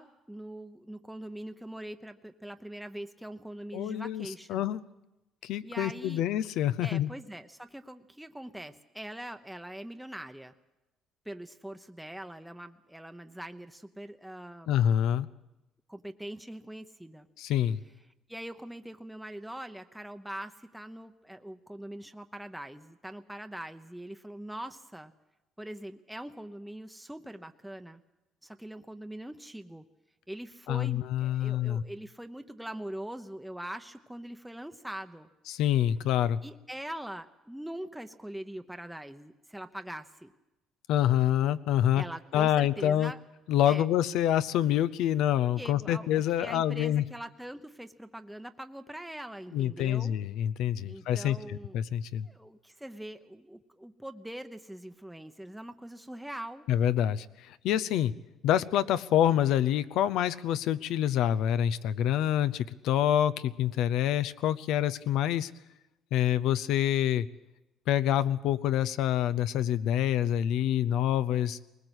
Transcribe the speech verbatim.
no no condomínio que eu morei pra pela primeira vez, que é um condomínio de Olha vacation. só, que E aí coincidência. é, pois é, só que o que que acontece? Ela ela é milionária, pelo esforço dela, ela é uma ela é uma designer super, hã, Aham. competente e reconhecida. Sim. E aí eu comentei com meu marido: "Olha, a Carol Bassi tá no" eh, o condomínio chama Paradise, "tá no Paradise", e ele falou: "Nossa", por exemplo, é um condomínio super bacana, só que ele é um condomínio antigo. Ele foi eu eu Ah. ele foi muito glamouroso, eu acho, quando ele foi lançado. Sim, claro. E ela nunca escolheria o Paradise, se ela pagasse. Aham, aham. Ela com Ah, então certeza logo é. você assumiu que não, com Que a o que certeza a empresa que alguém ela tanto fez propaganda pagou pra ela, entendeu? Entendi, entendi. Faz sentido, Então, faz sentido. o que você vê o o o poder desses influencers é uma coisa surreal. É verdade. E assim, das plataformas ali, qual mais que você utilizava? Era Instagram, TikTok, Pinterest, qual que era as que mais, eh, você pegava um pouco dessa dessas ideias ali novas?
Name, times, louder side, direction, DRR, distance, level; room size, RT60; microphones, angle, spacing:
voice 1, 0.0-4.7 5.6-6.3 6.8-10.5 11.2-14.8 15.9-17.3 18.3-25.1 25.6-28.0 28.4-29.8 30.3-35.3 36.4-40.3 42.0-43.2 43.7-43.9 45.6-50.2 50.8-51.8 52.2-56.6, right 1 dB, 5° right, 7 dB, 0.9 m, -42 dB
voice 2, 3.7-4.8 5.4-7.1 14.7-15.3 17.4-17.8 30.7-31.8 35.5-36.4 40.9-42.0 42.3-43.1 43.5-47.0 49.5-52.3 56.7-58.1 58.4-65.5 66.1-67.3 67.9-71.6, left 11 dB, 80° left, 14 dB, 0.7 m, -27 dB
21.0 x 20.0 x 8.1 m, 0.99 s
cardioid pair, 110°, 0 cm